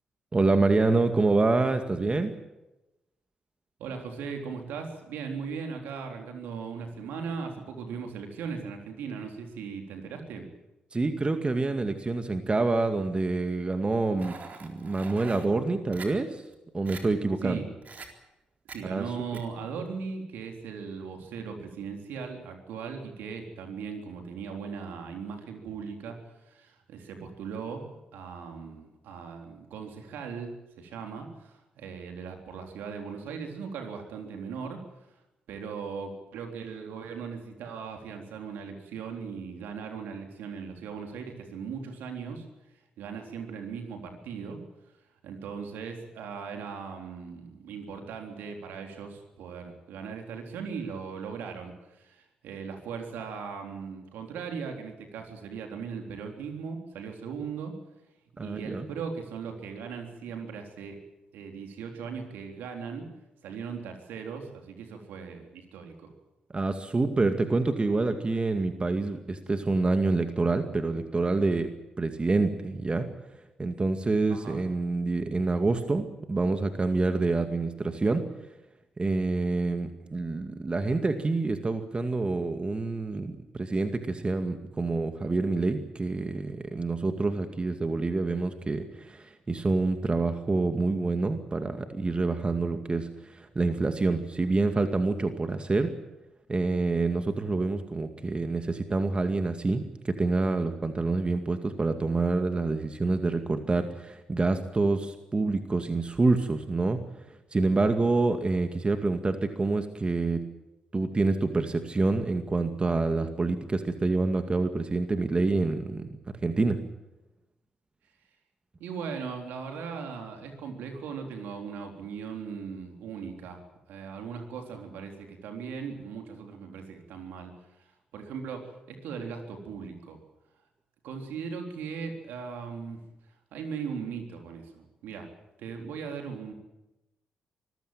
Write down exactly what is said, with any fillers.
Hola Mariano, ¿cómo va? ¿Estás bien? Hola José, ¿cómo estás? Bien, muy bien, acá arrancando una semana. Hace poco tuvimos elecciones en Argentina, no sé si te enteraste. Sí, creo que habían elecciones en Cava donde ganó M- Manuel Adorni, tal vez, o me estoy equivocando. Sí, sí, Ah, súper. ganó Adorni, que es el vocero presidencial actual y que también, como tenía buena imagen pública, eh, se postuló a, a concejal, se llama, eh, de la- por la ciudad de Buenos Aires. Es un cargo bastante menor, pero creo que el gobierno necesitaba afianzar una elección y ganar una elección en la Ciudad de Buenos Aires, que hace muchos años gana siempre el mismo partido. Entonces, ah, era mm, importante para ellos poder ganar esta elección y lo lograron. Eh, la fuerza mm, contraria, que en este caso sería también el peronismo, salió segundo, Ah, y el ya. PRO, que son los que ganan siempre hace eh, dieciocho años que ganan, salieron terceros, así que eso fue histórico. Ah, súper. Te cuento que igual aquí en mi país este es un año electoral, pero electoral de presidente, ¿ya? Entonces, Ajá. en, di- en agosto vamos a cambiar de administración. Eh, la gente aquí está buscando un presidente que sea como Javier Milei, que nosotros aquí desde Bolivia vemos que hizo un trabajo muy bueno para ir rebajando lo que es la inflación. Si bien falta mucho por hacer, eh, nosotros lo vemos como que necesitamos a alguien así, que tenga los pantalones bien puestos para tomar las decisiones de recortar gastos públicos insulsos, ¿no? Sin embargo, eh, quisiera preguntarte cómo es que tú tienes tu percepción en cuanto a las políticas que está llevando a cabo el presidente Milei en Argentina. Y bueno, la verdad es complejo, no tengo una opinión única. Eh, algunas cosas me parece que están bien, muchas otras me parece que están mal. Por ejemplo, esto del gasto público. Considero que am, hay medio un mito con eso. Mira, te voy a dar un,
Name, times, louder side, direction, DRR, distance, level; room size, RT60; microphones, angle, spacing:
voice 1, 0.3-2.3 10.9-16.4 16.7-17.6 18.8-19.1 19.3-19.4 58.4-58.9 66.5-71.7 72.0-73.1 73.6-78.3 79.0-95.9 96.5-107.0 107.5-110.4 110.9-116.1 116.4-116.8, right 3 dB, 30° right, 7 dB, 2.2 m, -27 dB
voice 2, 3.8-10.5 17.4-17.7 18.7-27.9 28.1-34.8 35.5-42.5 43.0-44.6 45.2-57.8 58.4-61.0 61.3-63.1 63.4-66.1 74.3-74.6 118.8-123.6 123.9-130.2 131.0-133.0 133.5-135.3 135.6-136.5, right 6 dB, 75° right, 4 dB, 3.7 m, -38 dB
sound 1, 14.2-15.5 15.9-16.1 16.5-16.6 16.9-17.0 17.8-18.1 18.7-18.8 19.3-19.4, right 4 dB, 50° right, 3.9 m, -43 dB
24.5 x 15.5 x 9.0 m, 0.96 s
hypercardioid pair, 45°, 3 cm